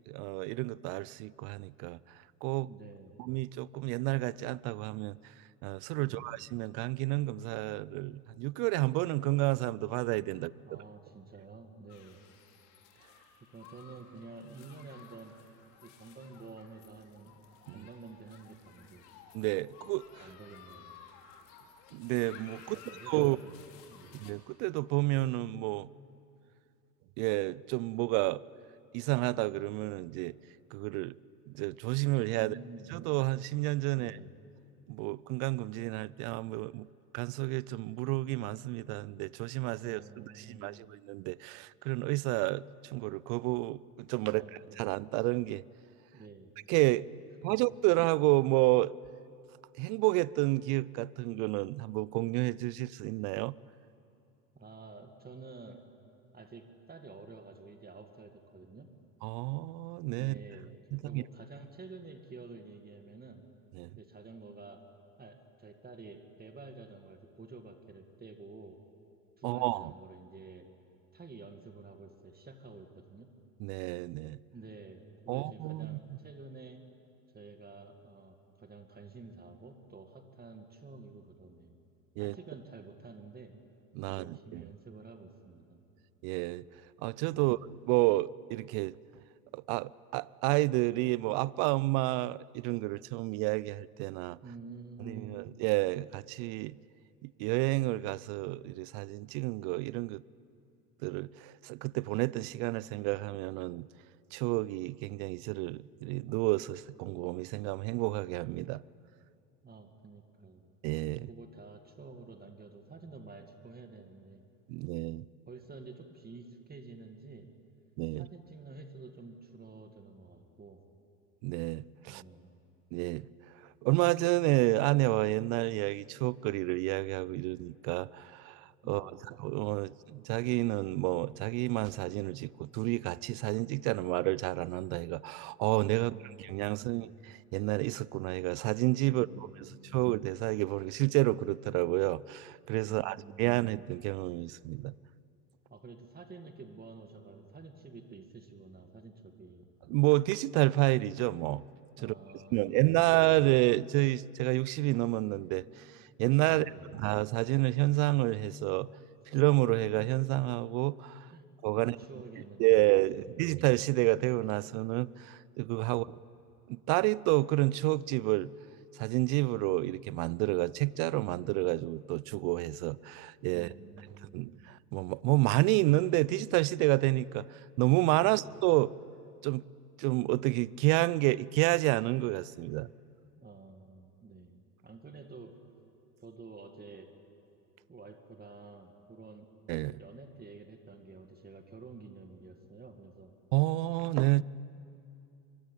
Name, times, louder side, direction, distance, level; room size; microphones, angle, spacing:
voice 1, 0.1-2.0 2.4-2.7 3.2-5.2 5.6-10.8 17.7-17.8 19.3-20.0 21.9-22.8 23.1-23.4 24.1-25.9 27.2-28.4 28.9-30.3 30.7-31.1 31.5-32.5 32.9-34.2 34.9-36.9 37.1-40.0 40.4-42.6 42.9-44.4 44.8-45.6 46.7-47.0 47.4-48.9 49.8-53.5 59.2-60.3 60.9-61.2 63.8-63.9 69.4-69.9 73.6-74.4 75.3-76.0 82.2-82.4 84.0-84.6 86.2-86.6 87.0-87.6 87.8-89.0 89.5-94.4 95.1-96.8 97.2-100.2 101.0-103.9 104.3-108.8 110.8-111.3 114.7-115.2 118.0-118.3 121.4-122.2 122.9-123.3 123.8-128.6 128.9-136.2 136.4-137.1 137.5-144.9 149.9-151.6 152.0-152.1 152.5-155.8 156.2-156.7 156.9-158.9 159.3-161.2 161.6-162.0 162.6-166.2 166.7-168.5 169.0-173.7 174.3-178.9 179.4-179.6 180.0-182.9 189.7-190.0 193.5-194.4, right 20 dB, 45° right, 0.5 m, -30 dB
voice 2, 2.6-3.2 6.0-6.3 10.3-12.2 13.5-15.3 15.8-17.4 17.7-19.0 20.2-21.0 22.7-24.2 32.4-32.9 33.9-34.4 39.8-40.9 44.3-44.9 46.1-46.5 47.5-47.6 54.5-55.8 56.3-58.9 60.2-63.4 64.0-64.8 65.2-68.8 69.4-70.7 71.1-73.3 74.5-76.8 77.3-81.7 82.2-83.5 84.1-85.8 87.3-87.6 94.4-95.4 109.6-110.7 111.3-114.4 115.5-117.5 118.1-120.8 122.1-122.6 128.8-129.3 135.9-136.4 139.1-140.1 142.8-143.7 145.7-149.7 152.0-153.4 156.5-157.0 161.3-161.4 161.8-163.6 165.9-166.1 173.5-174.3 178.2-178.4 183.4-185.6 186.2-187.1 187.9-189.5 190.0-193.3, right 4 dB, 20° right, 2.1 m, -50 dB
sound 1, 11.9-24.3, left 7 dB, 60° left, 3.5 m, -56 dB
24.5 x 22.5 x 9.0 m
hypercardioid pair, 90°, 48 cm